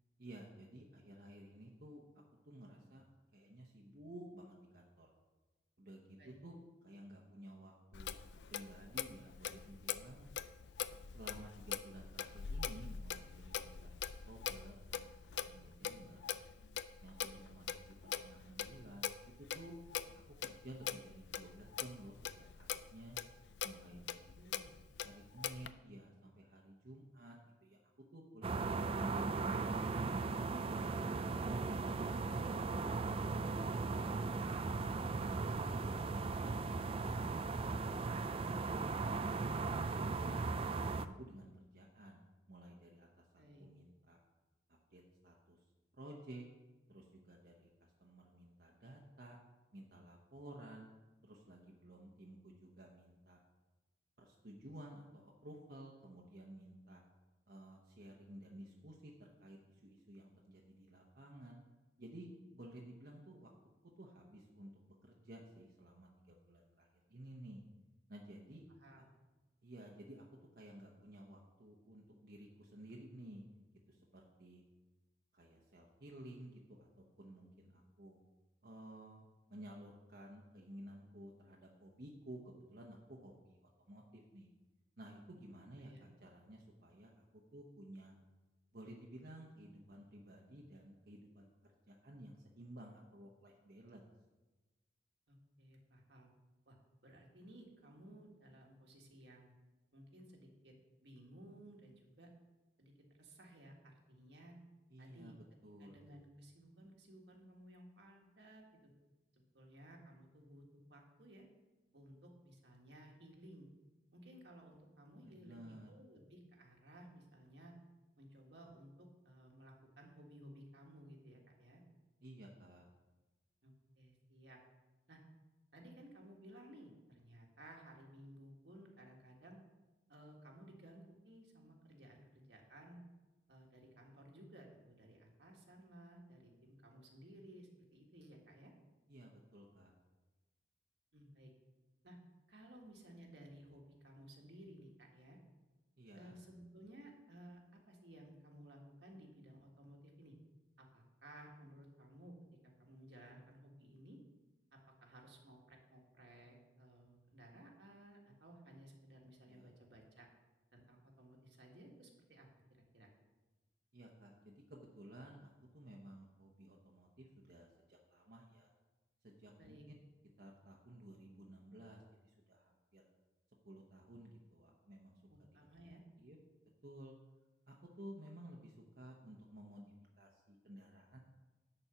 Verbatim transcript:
Iya, jadi akhir-akhir ini tuh aku tuh ngerasa kayaknya sibuk banget di kantor. Udah gitu Baik. tuh kayak nggak punya waktu pribadi ya, boleh dibilang selama tiga bulan terakhir ini memang benar-benar Oktober, November, Desember yang sudah memasuki pertengahan bulan itu tuh aku kerja lebih dari dua belas jam loh setiap harinya, mulai dari hari Senin ya sampai hari Jumat gitu ya. Aku tuh boleh sibuk dengan kerjaan, mulai dari atasanku Baik. minta update status project, terus juga dari customer minta data, minta laporan, terus lagi belum timku juga minta persetujuan atau approval, kemudian minta eh, sharing dan diskusi terkait isu-isu yang terjadi di lapangan. Jadi boleh dibilang tuh waktuku tuh habis untuk bekerja sih selama tiga bulan terakhir ini nih. Nah jadi Paham. iya, jadi aku tuh kayak nggak punya waktu untuk diriku sendiri nih, gitu seperti kayak self healing gitu ataupun mungkin aku eh menyalurkan keinginanku terhadap hobiku. Kebetulan aku hobi otomotif nih. Nah, itu gimana ya Iya. Kak caranya supaya aku tuh punya boleh dibilang kehidupan pribadi dan kehidupan pekerjaan yang seimbang atau work life balance. Oke, paham. Wah, berarti nih kamu dalam posisi yang mungkin sedikit bingung dan juga sedikit resah ya. Artinya Iya, tadi ketika betul. dengan kesibukan-kesibukan kamu yang padat gitu, sebetulnya kamu tuh butuh waktu ya untuk misalnya healing. Mungkin kalau untuk kamu healing itu Bener. lebih ke arah misalnya mencoba untuk eh, melakukan hobi-hobi kamu gitu ya, Kak ya. Iya, Kak. Oke, siap. Nah, tadi kan kamu bilang nih, ternyata hari Minggu pun kadang-kadang, eee, kamu diganggu nih sama kerjaan-kerjaan, eee, dari kantor juga gitu, dari atasan lah, dari tim kamu sendiri, seperti itu ya, Kak, ya? Iya, betul, Kak. Mmm, baik. Nah, kalau misalnya dari hobi kamu sendiri nih, Kak, ya, eee, Iya. sebetulnya, eee, apa sih yang kamu lakukan di bidang otomotif ini? Apakah menurut kamu ketika kamu menjalankan hobi ini, apakah harus ngoprek-ngoprek, eee, kendaraan atau hanya sekedar misalnya Iya. baca-baca tentang otomotif saja, itu seperti apa kira-kira? Iya Kak, jadi kebetulan aku tuh memang hobi otomotif sudah sejak lama ya. Sejak Baik. mungkin sekitar tahun dua ribu enam belas, jadi sudah hampir sepuluh tahun gitu. Aku memang suka Oh, di lama ya? otomotif, betul. Aku tuh memang lebih suka untuk memodifikasi kendaraan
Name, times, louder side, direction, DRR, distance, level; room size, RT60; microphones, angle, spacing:
voice 1, 0.2-2.0 2.5-3.0 3.3-5.1 5.8-8.2 8.5-10.3 11.1-14.0 14.3-16.3 17.0-19.1 19.4-19.8 20.1-23.2 23.6-24.4 25.0-27.8 28.1-28.8 29.8-31.9 32.4-32.9 35.7-39.2 39.8-44.2 44.9-45.6 45.9-46.5 46.9-49.4 49.7-50.9 51.2-53.4 54.2-57.0 57.5-61.6 62.0-63.5 64.0-67.6 68.1-68.6 69.6-70.2 70.5-73.4 73.9-74.6 75.3-78.2 78.6-79.2 79.5-83.6 83.9-84.5 85.0-88.1 88.7-91.5 91.9-94.0 104.9-105.4 105.6-106.0 115.2-115.9 122.2-122.8 139.1-139.9 146.0-146.4 159.4-159.7 163.9-168.7 169.2-169.8 170.4-173.0 173.6-175.2 175.8-176.4 176.8-177.1 177.7-181.2, right 1 dB, 60° right, -1 dB, 1.0 m, -55 dB
Clock, 7.9-25.7, left 8 dB, 85° left, 0.4 m, -44 dB
voice 2, 15.5-16.0 23.8-24.0 24.3-24.7 43.4-43.7 68.5-69.1 85.8-86.1 95.3-96.3 96.7-96.8 97.0-99.5 99.9-100.7 101.0-102.3 102.8-102.9 103.2-104.6 105.0-105.4 105.8-108.9 109.3-110.6 110.9-111.5 111.9-113.7 114.1-117.8 118.2-121.8 123.6-124.6 125.1-125.2 125.7-129.6 130.1-133.0 133.5-138.7 141.1-141.5 142.0-142.2 142.5-145.4 146.1-150.3 150.8-152.4 152.6-154.2 154.7-160.3 160.7-163.1 169.6-169.9 175.3-176.0, right 1 dB, 80° right, 0 dB, 1.8 m, -58 dB
sound 1, 28.4-41.1, right 3 dB, 30° right, 0.3 m, -37 dB
11.0 x 4.4 x 7.0 m, 1.1 s
head